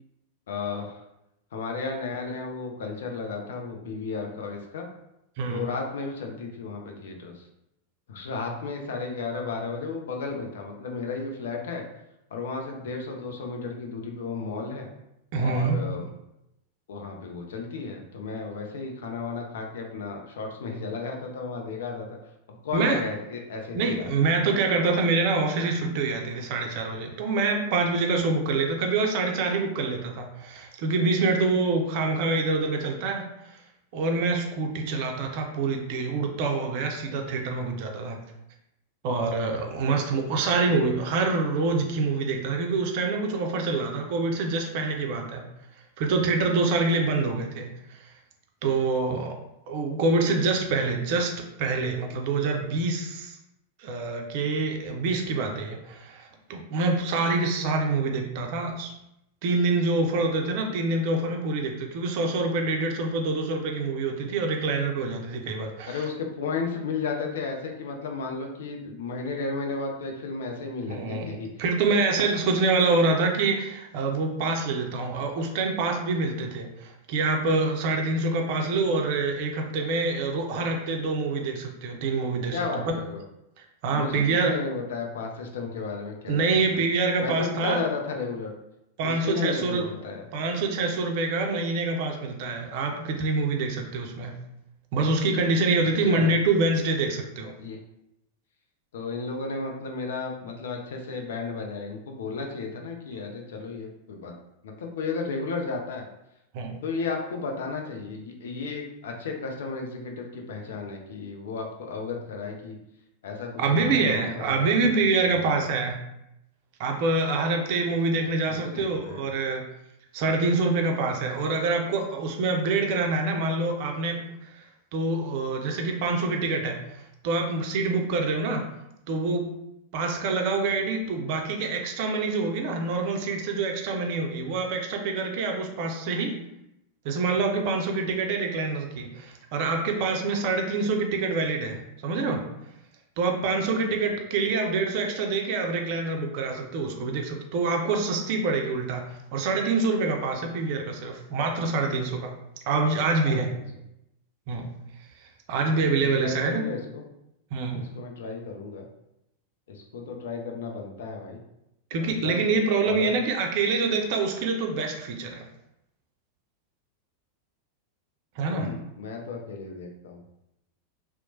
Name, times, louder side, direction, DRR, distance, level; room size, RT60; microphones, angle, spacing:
voice 1, 0.5-1.0 1.5-4.9 5.5-7.5 8.1-11.8 12.3-14.9 15.4-16.1 16.9-22.1 22.6-24.3 65.9-71.5 82.5-83.2 83.9-86.6 87.2-88.5 89.0-90.3 96.1-96.3 97.6-97.8 98.9-104.3 104.6-106.0 106.8-112.8 113.2-115.1 115.3-115.5 118.5-119.3 153.2-153.6 156.0-157.0 157.7-158.9 159.7-161.4 161.9-162.4 162.9-163.2 168.5-170.2, left 4 dB, 60° left, 2 dB, 0.4 m, -33 dB
voice 2, 15.3-15.8 22.7-23.0 23.7-33.3 33.9-38.2 39.0-45.5 46.0-47.7 48.6-49.3 49.7-51.3 51.6-53.4 53.8-58.9 59.4-66.0 70.9-71.3 71.6-82.6 83.8-84.6 86.3-87.8 89.0-89.9 90.3-94.4 94.9-97.5 106.5-106.8 113.6-116.0 116.8-119.7 120.1-124.2 124.5-124.6 124.9-126.8 127.2-128.7 129.1-129.5 129.9-136.4 137.0-142.4 143.2-152.3 152.7-153.5 154.5-154.7 155.5-156.6 157.5-157.9 161.9-165.4 168.4-168.7, right 3 dB, 45° right, 3 dB, 0.4 m, -26 dB
2.8 x 2.0 x 2.7 m, 0.84 s
figure-of-eight pair, 90°, 0 cm